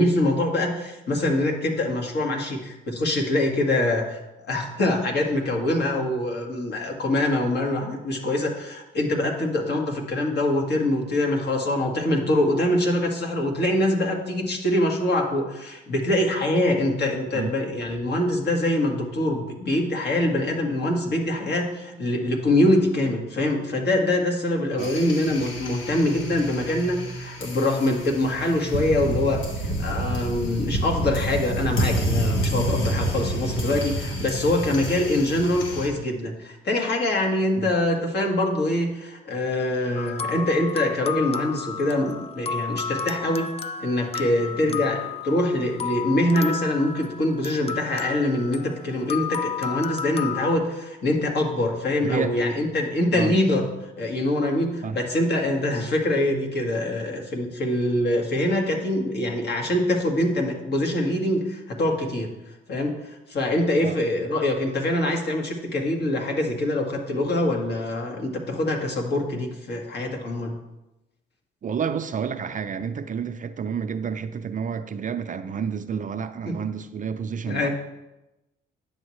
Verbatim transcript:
في الموضوع بقى مثلًا إنك تبدأ مشروع معلش بتخش تلاقي كده حاجات مكوّمة وم قمامة ومرمى وحاجات مش كويسة، أنت بقى بتبدأ تنضّف الكلام ده وترمي وتعمل خرسانة وتعمل طرق وتعمل شبكة سحر وتلاقي الناس بقى بتيجي تشتري مشروعك و بتلاقي حياة، أنت أنت ب يعني المهندس ده زي ما الدكتور ب بيدّي حياة للبني آدم، المهندس بيدّي حياة ل لcommunity كامل فاهم؟ فده ده ده السبب الأولاني إن أنا م مهتم جدًا بمجالنا بالرغم من اضمحلاله شوية واللي هو آمم مش أفضل حاجة، أنا معاك إن مش هو أفضل حاجة خالص في مصر دلوقتي، بس هو كمجال in general كويس جدًا. تاني حاجة يعني أنت أنت فاهم برضه إيه، آآ أنت أنت كراجل مهندس وكده م يعني مش ترتاح أوي إنك ترجع تروح ل لمهنة مثلًا ممكن تكون الposition بتاعها أقل من اللي أنت بتتكلمه، لإن أنت ك كمهندس دايمًا متعوّد إن أنت أكبر فاهم؟ أو هي يعني أنت ال أنت آه، الleader you know what I mean؟ آه. بس أنت أنت الفكرة هي دي كده آآ في ال في ال في هنا كteam يعني عشان تاخد أنت م position leading هتقعد كتير فاهم؟ فأنت إيه آه. في رأيك، أنت فعلًا عايز تعمل shift career لحاجة زي كده لو خدت لغة والّا أنت بتاخدها كsupport ليك في في حياتك عمومًا؟ والله بُص هاقول لك على حاجة، يعني أنت اتكلمت في حتة مهمة جدًا، حتة إن هو الكبرياء بتاع المهندس ده اللي هو لأ أنا مهندس وليّا position لأ. أيوه.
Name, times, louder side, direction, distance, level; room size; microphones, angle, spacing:
voice 1, 0.0-4.2 4.5-43.5 43.8-53.7 54.0-62.3 62.7-70.6 76.5-76.6 77.5-77.7, left 1 dB, 55° left, 1.7 m, -24 dB
Some deep noise, 24.8-35.9, right 1 dB, 75° left, 1.5 m, -29 dB
sound 1, 40.0-50.6, left 6 dB, 30° left, 0.4 m, -32 dB
voice 2, 52.0-52.4 53.1-53.4 54.8-55.0 63.8-64.0 71.6-77.7, right 6 dB, 40° right, 0.5 m, -30 dB
10.0 x 7.2 x 3.2 m
cardioid pair, 90°, 20 cm